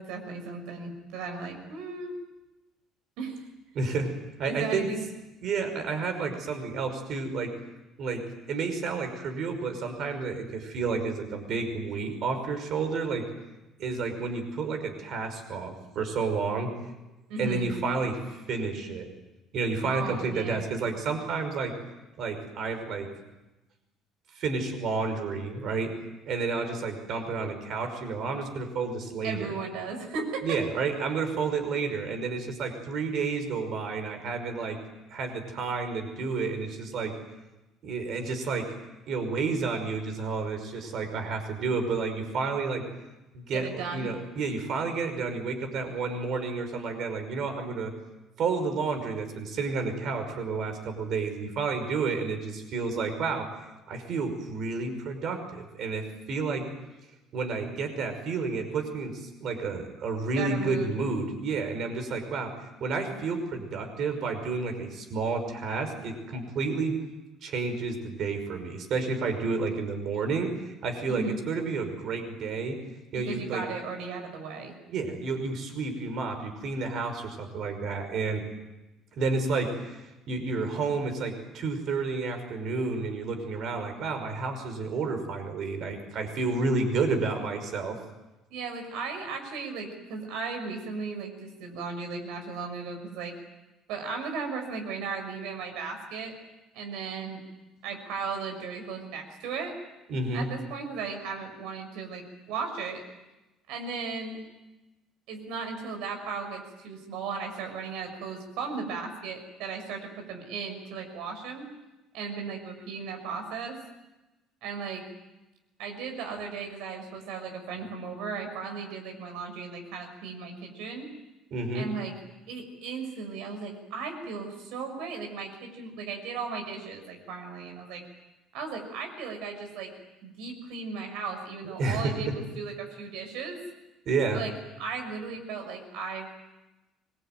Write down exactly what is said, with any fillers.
definitely something that I'm like, I, I think yeah, I I have like something else too. Like like it may sound like trivial, but sometimes it, it can feel like it's like a big weight off your shoulder. Like is like when you put like a task off for so long and then you Mhm. finally finish it. You know, you finally Oh, complete the task. Cause like sometimes like like I've like finished laundry, right? And then I'll just like dump it on the couch, you know, I'm just gonna fold this later. Everyone does. Yeah, right. I'm gonna fold it later, and then it's just like three days go by, and I haven't like had the time to do it, and it's just like it, it just like you know weighs on you. Just oh, it's just like I have to do it, but like you finally like Get it get you know done. yeah, you finally get it done. You wake up that one morning or something like that, like you know what, I'm gonna fold the laundry that's been sitting on the couch for the last couple of days. And you finally do it, and it just feels like wow, I feel really productive, and I feel like when I get that feeling, it puts me in s- like a, a really Better good mood. mood. Yeah, and I'm just like, wow, when I feel productive by doing like a small task, it completely changes the day for me, especially if I do it like in the morning. I feel like it's Mhm. going to be a great day. You know, Because you you like, got it already out of the way. yeah, you you sweep, you mop, you clean the house or something like that, and then it's like you, you're home. It's like two thirty in the afternoon, and you're looking around like, wow, my house is in order finally, and I I feel really good about myself. Yeah, like I actually like because I recently like just did laundry like not too long ago because like, but I'm the kind of person like right now I leave it in my basket and then I pile the dirty clothes next to it at this Mm-hmm. point because I haven't wanted to like wash it. And then it's not until that pile gets too small and I start running out of clothes from the basket that I start to put them in to like wash them and I've been like repeating that process. And like I did the other day because I was supposed to have like a friend come over. I finally did like my laundry and like kind of cleaned my kitchen. And Mm-hmm. like it instantly, I was like, I feel so great. Like my kitchen, like I did all my dishes like finally. And I was like, I was like, I feel like I just like deep cleaned my house, even though all I did was do like a few dishes. But Yeah. like I literally felt like I've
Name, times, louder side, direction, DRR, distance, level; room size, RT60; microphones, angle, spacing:
voice 1, 0.0-2.1 3.2-3.5 4.5-5.0 17.3-17.7 19.8-20.6 29.2-30.6 43.5-44.1 60.4-60.9 71.1-71.4 73.1-74.8 88.5-93.3 93.9-96.4 96.7-97.4 97.8-99.7 100.3-103.0 103.7-104.4 105.3-111.7 112.1-113.8 114.6-115.1 115.8-121.1 121.7-122.1 122.5-128.0 128.5-129.9 130.2-133.6 134.3-134.5 134.8-136.3, right 5 dB, 70° right, 4 dB, 6.2 m, -36 dB
voice 2, 3.7-4.1 4.4-4.9 5.4-7.5 8.0-8.2 8.5-13.2 13.8-16.7 17.4-19.1 19.5-21.7 22.2-23.1 24.4-25.9 26.3-29.6 30.4-34.8 35.1-37.1 37.8-38.7 39.1-42.8 43.3-47.9 48.4-53.5 53.9-56.7 57.3-62.5 62.8-67.0 67.4-72.8 73.1-73.6 74.9-78.4 79.2-80.0 80.3-88.0 100.1-100.5 121.5-121.9 131.6-132.1 134.1-134.4, right 4 dB, 45° right, 6 dB, 5.5 m, -30 dB
25.5 x 22.5 x 9.3 m, 1.0 s
cardioid pair, 175°, 0 cm